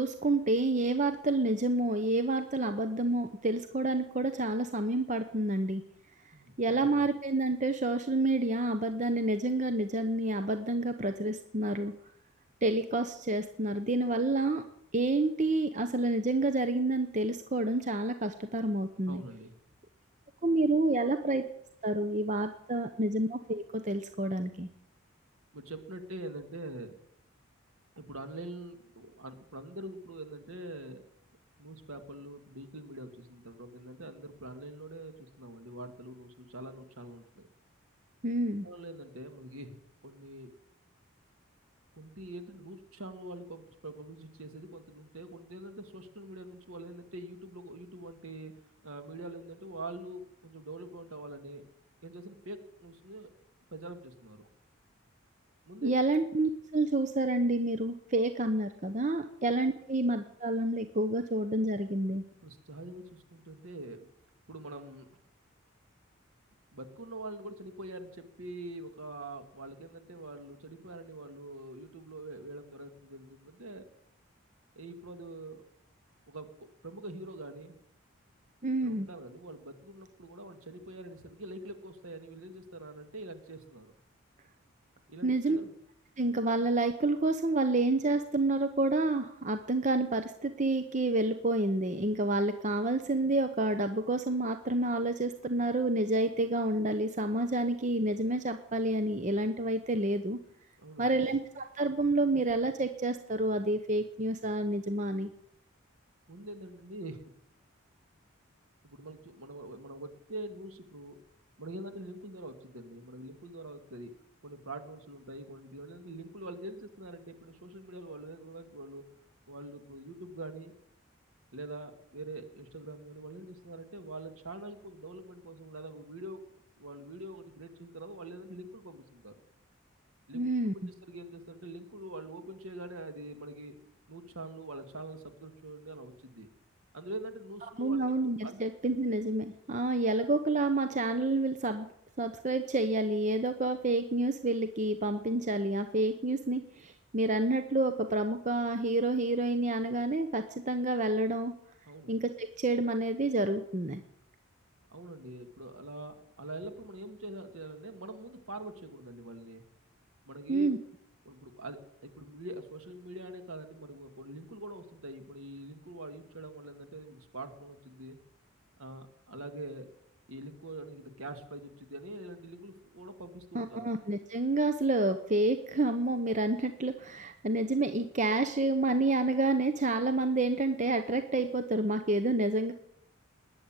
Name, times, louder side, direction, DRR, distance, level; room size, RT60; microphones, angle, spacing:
voice 1, 0.0-5.8 6.6-11.9 12.6-14.6 14.9-19.2 20.4-21.4 21.8-24.7 38.2-38.7 55.8-62.2 78.6-79.1 85.2-85.6 86.2-100.4 101.0-105.3 130.3-130.7 137.8-141.9 142.2-151.5 152.1-154.0 160.5-160.8 173.5-182.7, right 2 dB, 35° right, 8 dB, 0.9 m, -29 dB
voice 2, 6.3-7.0 19.0-19.5 25.5-26.9 28.0-31.0 31.6-37.5 38.6-40.5 41.9-48.5 48.8-51.7 52.0-53.3 53.7-54.5 55.7-55.9 62.4-64.1 64.5-65.1 66.7-73.8 74.8-75.6 76.3-77.7 78.8-83.9 85.1-85.7 100.8-101.3 106.3-107.3 108.8-111.2 111.6-114.1 114.4-119.0 119.5-120.7 121.5-126.4 126.8-129.3 130.3-130.8 131.1-133.8 134.1-136.5 136.9-138.6 151.9-152.1 154.9-159.6 160.2-160.8 161.3-168.2 168.8-169.9 170.3-173.9, right 1 dB, 85° right, 8 dB, 2.0 m, -44 dB
20.0 x 8.1 x 8.9 m, 0.74 s
head